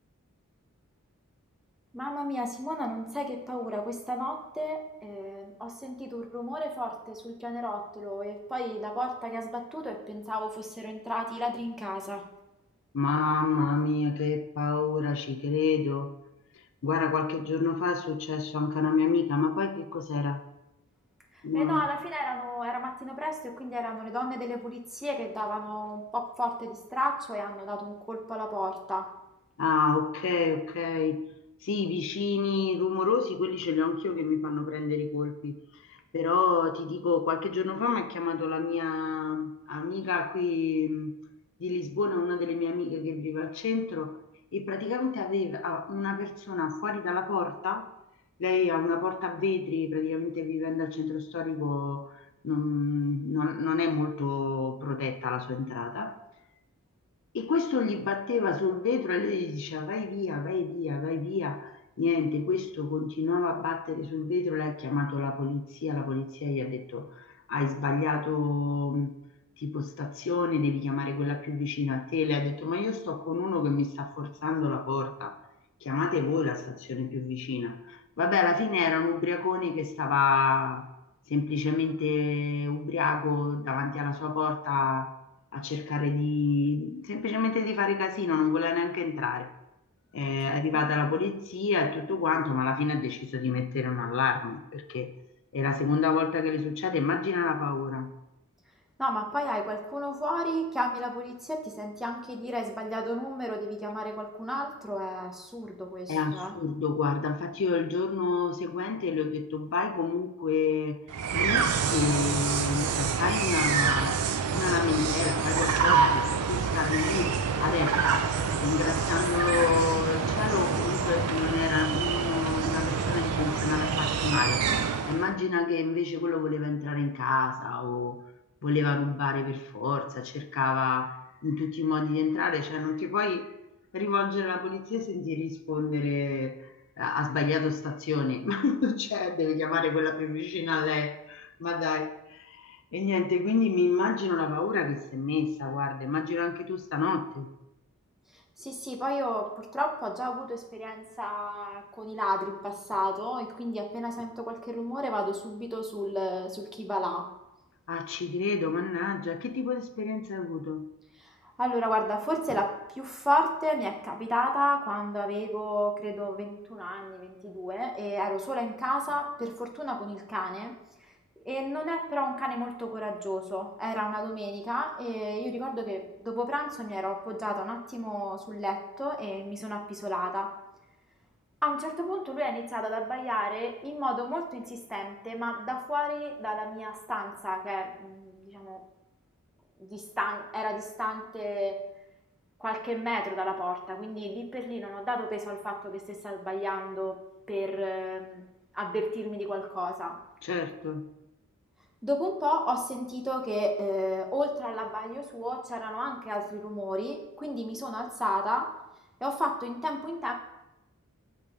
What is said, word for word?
Mamma mia, Simona, non sai che paura. Questa notte eh, ho sentito un rumore forte sul pianerottolo e poi la porta che ha sbattuto e pensavo fossero entrati i ladri in casa. Mamma mia, che paura, ci credo. Guarda, qualche giorno fa è successo anche a una mia amica, ma poi che cos'era? E no, alla No. fine erano, era mattino presto e quindi erano le donne delle pulizie che davano un po' forte di straccio e hanno dato un colpo alla porta. Ah, ok, ok. Sì, i vicini rumorosi, quelli ce li ho anch'io che mi fanno prendere i colpi. Però ti dico, qualche giorno fa mi ha chiamato la mia amica qui mh, di Lisbona, una delle mie amiche che vive al centro, e praticamente aveva ah, una persona fuori dalla porta. Lei ha una porta a vetri, praticamente vivendo al centro storico non, non- non è molto protetta la sua entrata. E questo gli batteva sul vetro e lei gli diceva vai via, vai via, vai via. Niente, questo continuava a battere sul vetro, lei ha chiamato la polizia, la polizia gli ha detto hai sbagliato mh, tipo stazione, devi chiamare quella più vicina a te. Lei ha detto ma io sto con uno che mi sta forzando la porta, chiamate voi la stazione più vicina. Vabbè, alla fine era un ubriacone che stava semplicemente ubriaco davanti alla sua porta a cercare di semplicemente di fare casino, non voleva neanche entrare. È arrivata la polizia e tutto quanto, ma alla fine ha deciso di mettere un allarme perché è la seconda volta che le succede. Immagina la paura. No, ma poi hai qualcuno fuori, chiami la polizia e ti senti anche dire hai sbagliato numero, devi chiamare qualcun altro, è assurdo È questo, eh? assurdo, guarda, infatti io il giorno seguente le ho detto vai comunque lì e fai una, una lamentela, fai qualcosa perché tu stavi lì adesso, ringraziando il cielo comunque che non era uno- una persona intenzionale a farti male. Immagina che invece quello voleva entrare in casa o voleva rubare per forza, cercava in tutti i modi di entrare, cioè non ti puoi rivolgere alla polizia senza rispondere ha ha sbagliato stazione, ma non c'è, deve chiamare quella più vicina a lei, ma dai. E niente, quindi mi immagino la paura che si è messa, guarda, immagino anche tu stanotte. Sì, sì, poi io purtroppo ho già avuto esperienza con i ladri in passato e quindi appena sento qualche rumore vado subito sul, sul chi va là. Ah, ci credo, mannaggia, che tipo di esperienza hai avuto? Allora, guarda, forse la più forte mi è capitata quando avevo, credo, ventuno anni, ventidue, e ero sola in casa, per fortuna con il cane, e non è però un cane molto coraggioso. Era una domenica e io ricordo che dopo pranzo mi ero appoggiata un attimo sul letto e mi sono appisolata. A un certo punto lui ha iniziato ad abbaiare in modo molto insistente, ma da fuori dalla mia stanza, che mm, diciamo distan- era distante qualche metro dalla porta, quindi lì per lì non ho dato peso al fatto che stesse sbagliando per eh, avvertirmi di qualcosa. Certo. Dopo un po' ho sentito che eh, oltre all'abbaglio suo c'erano anche altri rumori, quindi mi sono alzata e ho fatto in tempo in tempo.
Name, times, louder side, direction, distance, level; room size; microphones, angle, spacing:
voice 1, 1.9-12.2 21.5-29.1 99.0-106.5 148.6-157.2 161.6-170.7 171.4-180.5 181.6-188.8 189.8-191.8 192.6-197.2 197.5-198.4 198.7-200.2 202.0-208.7 209.2-210.3, left 1 dB, ahead, 0.7 m, -32 dB
voice 2, 12.9-16.1 16.8-20.4 21.4-21.8 29.6-31.3 31.6-35.6 36.1-41.1 41.6-44.2 44.5-47.9 48.4-52.1 52.4-56.2 57.3-61.7 62.0-67.1 67.5-69.2 69.6-75.4 75.8-80.9 81.3-85.1 85.5-89.5 90.1-95.1 95.5-98.1 106.1-111.0 111.3-114.2 114.5-118.2 118.6-124.6 125.0-128.2 128.6-133.5 133.9-136.6 137.0-147.5 157.9-160.9 200.4-201.1, left 5 dB, 55° left, 0.4 m, -29 dB
sound 1, 111.1-125.3, right 6 dB, 85° right, 0.4 m, -27 dB
6.4 x 5.2 x 3.5 m
head